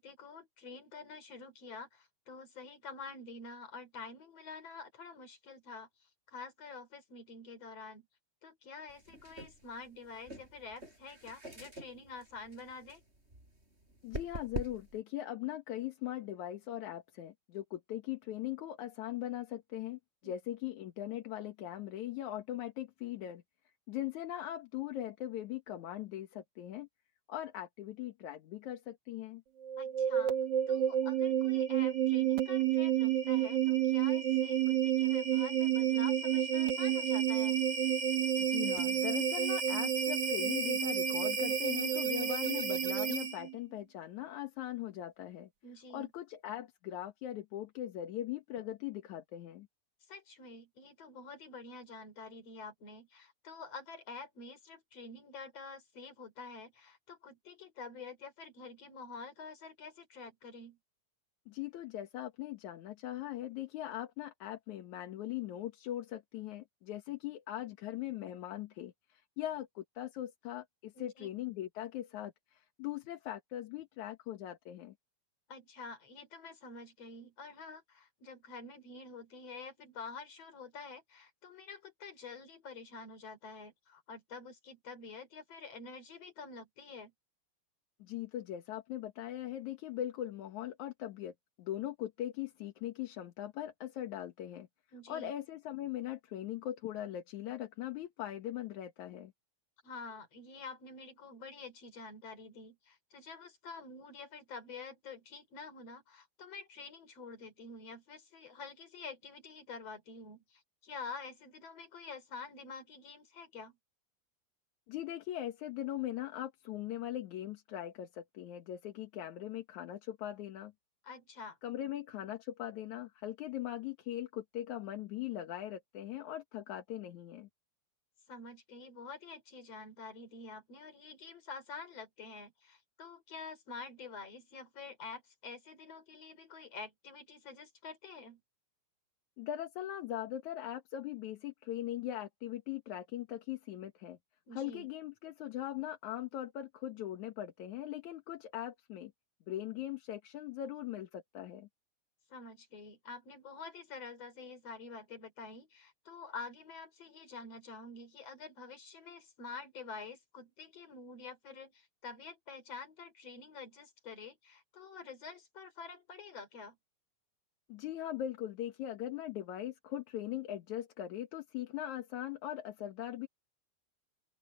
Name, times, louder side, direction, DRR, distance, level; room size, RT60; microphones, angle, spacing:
voice 1, 0.0-8.1 8.4-13.0 20.2-20.3 29.8-30.4 30.7-37.6 45.6-46.1 50.1-60.8 70.9-71.3 75.5-87.1 94.9-95.3 99.8-113.8 121.0-121.6 128.3-138.4 144.5-144.9 152.3-166.8, left 4 dB, 55° left, 4.8 m, -48 dB
sound 1, 8.9-15.0, right 1 dB, 20° right, 7.6 m, -46 dB
voice 2, 14.0-23.4 23.9-26.9 27.3-29.4 38.4-45.5 45.9-49.7 61.5-74.9 88.0-91.3 91.6-94.7 95.1-99.3 114.9-120.7 121.6-127.5 139.4-144.2 144.5-149.1 149.5-151.7 167.7-173.3, left 12 dB, 80° left, 2.7 m, -40 dB
sound 2, 29.6-43.5, right 10 dB, 55° right, 1.4 m, -30 dB
open air
omnidirectional pair, 3.4 m